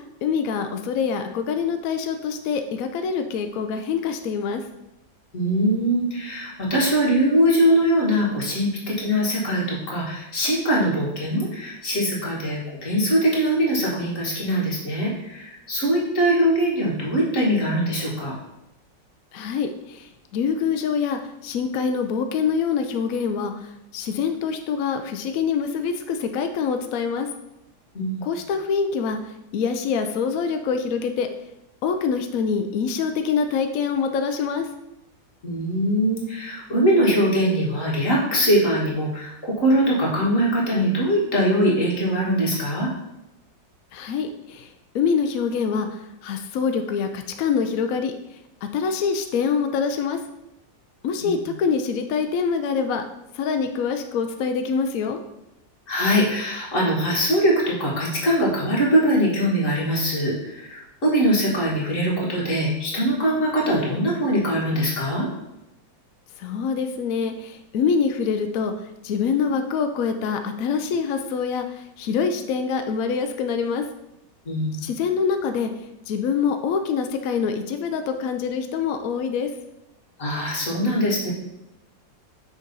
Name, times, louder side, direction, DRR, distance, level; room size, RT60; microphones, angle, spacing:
voice 1, 0.0-4.6 19.3-27.3 28.2-31.3 31.8-34.7 43.9-50.2 51.0-53.0 53.3-55.2 66.4-73.8 74.8-75.7 76.1-79.5, left 6 dB, 75° left, 7 dB, 0.7 m, -25 dB
voice 2, 5.3-18.3 27.9-28.2 35.4-42.9 51.2-51.5 55.9-65.3 74.5-74.8 80.2-81.3, equal, 45° left, -4 dB, 2.2 m, -22 dB
6.2 x 3.9 x 5.3 m, 0.92 s
omnidirectional pair, 2.0 m